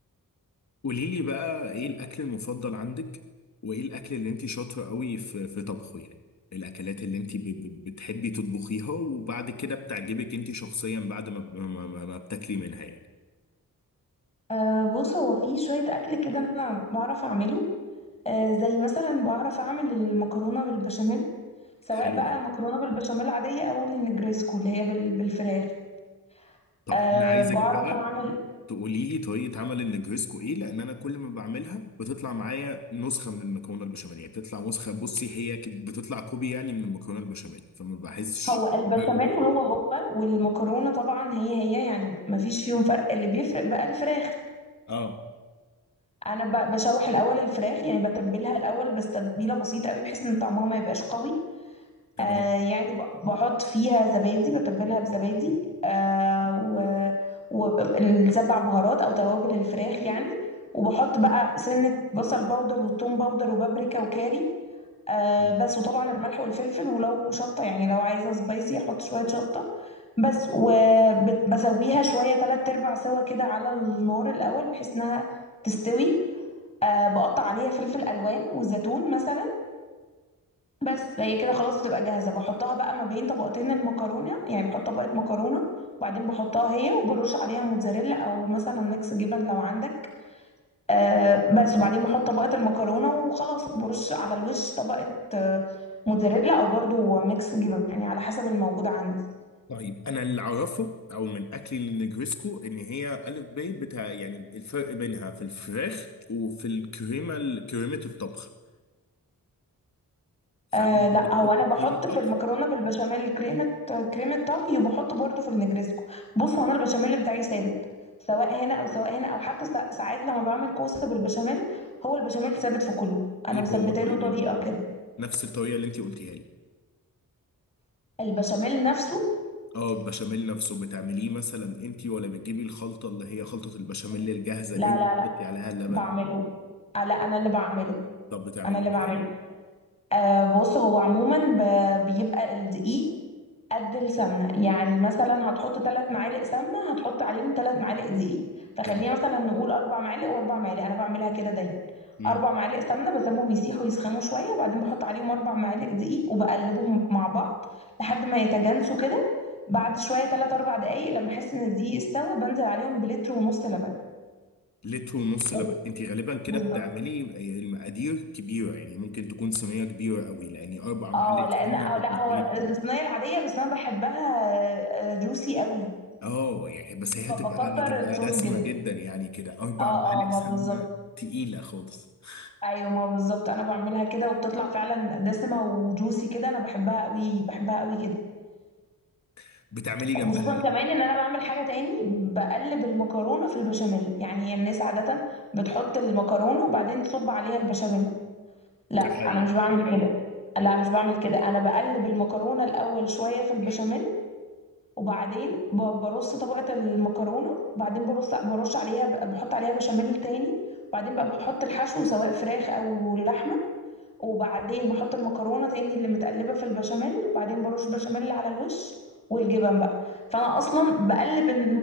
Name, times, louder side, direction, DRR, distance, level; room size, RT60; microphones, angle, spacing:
voice 1, 0.8-3.2 3.6-6.2 6.5-13.0 21.9-22.4 26.9-28.0 28.7-38.6 39.0-39.3 44.9-45.2 52.2-52.4 56.4-56.5 65.4-65.5 99.7-108.5 110.7-111.5 111.8-112.2 123.5-124.7 125.2-126.4 129.7-136.1 138.3-139.1 148.9-149.2 152.2-152.4 164.8-172.8 176.2-180.9 181.2-182.6 189.4-190.6 199.0-199.5 200.6-200.7 203.6-203.8, left 4 dB, 50° left, 6 dB, 2.2 m, -33 dB
voice 2, 14.5-17.6 18.2-21.2 21.9-25.7 26.9-28.3 38.5-44.4 46.2-51.3 52.2-55.6 55.8-57.2 57.5-60.4 60.7-64.4 65.1-75.2 75.6-76.2 76.8-79.5 80.8-85.6 86.0-89.9 90.9-95.6 96.1-99.2 110.7-117.7 118.3-124.8 128.2-129.2 134.7-135.3 135.9-136.4 136.9-138.0 138.6-139.2 140.1-143.0 143.7-148.4 148.8-151.7 152.2-157.5 158.0-159.3 159.7-163.9 165.5-165.7 166.5-166.8 171.1-175.9 177.3-178.6 179.8-180.8 182.6-188.1 190.1-195.2 195.5-198.1 198.9-200.1 200.5-204.1 205.0-210.5 210.9-213.6 214.2-218.9 219.3-221.8, left 1 dB, 15° left, 3 dB, 6.3 m, -26 dB
26.0 x 22.5 x 9.4 m, 1.3 s
wide cardioid pair, 120°, 35 cm